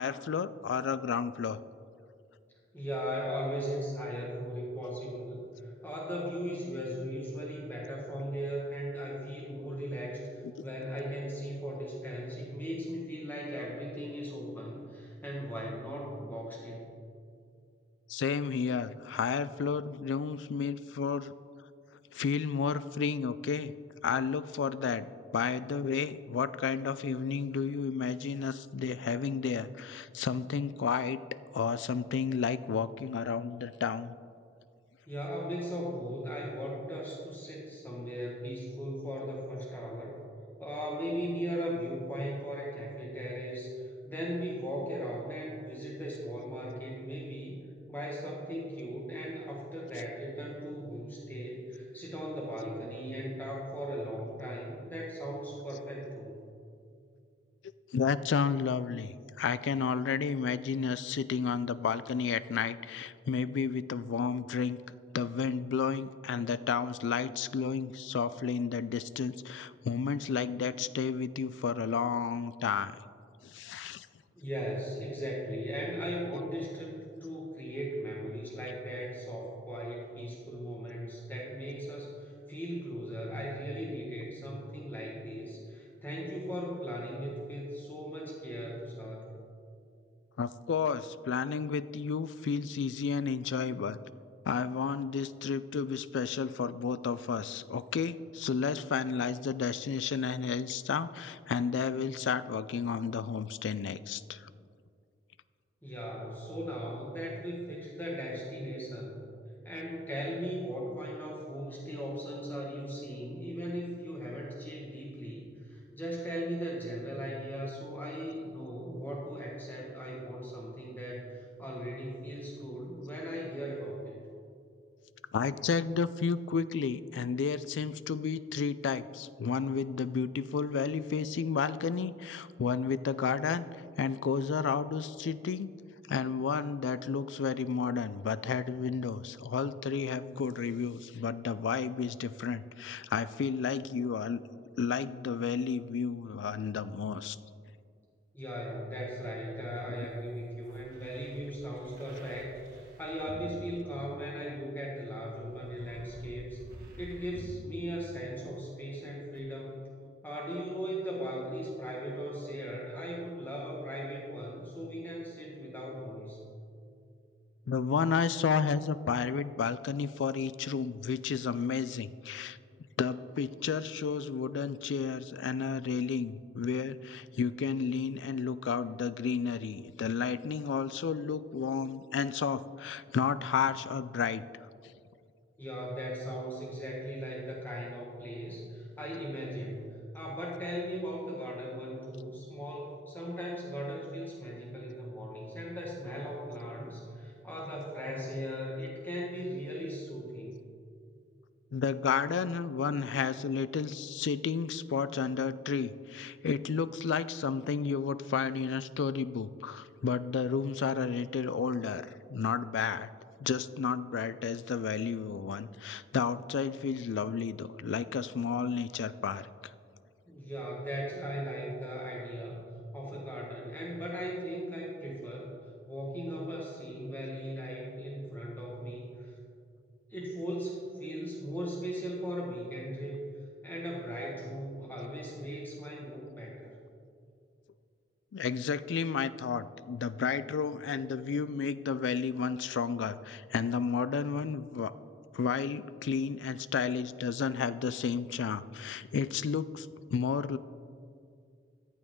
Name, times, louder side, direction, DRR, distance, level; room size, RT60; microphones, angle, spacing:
voice 1, 0.0-1.6 18.1-21.3 22.1-23.7 24.0-31.2 31.5-34.2 57.9-64.8 65.1-73.0 73.4-74.1 90.4-94.0 94.5-104.5 125.3-135.7 136.1-144.4 144.8-147.4 167.7-172.6 173.0-184.4 201.7-213.1 213.4-219.5 238.3-244.9 245.3-250.6, left 6 dB, 85° left, 17 dB, 0.3 m, -32 dB
voice 2, 2.7-16.9 35.1-40.1 40.6-47.6 47.9-56.4 74.3-76.9 77.2-89.3 105.8-109.2 109.6-124.2 148.3-156.6 157.0-159.8 160.2-166.4 185.6-189.9 190.1-200.6 220.3-222.6 222.9-225.5 225.8-229.3 230.1-233.3 233.6-236.7, equal, 10° left, -3 dB, 1.5 m, -38 dB
sound 1, 149.9-154.5 155.3-158.6 159.3-159.4, equal, 55° right, 2.0 m, -49 dB
14.0 x 8.4 x 3.7 m, 2.3 s
head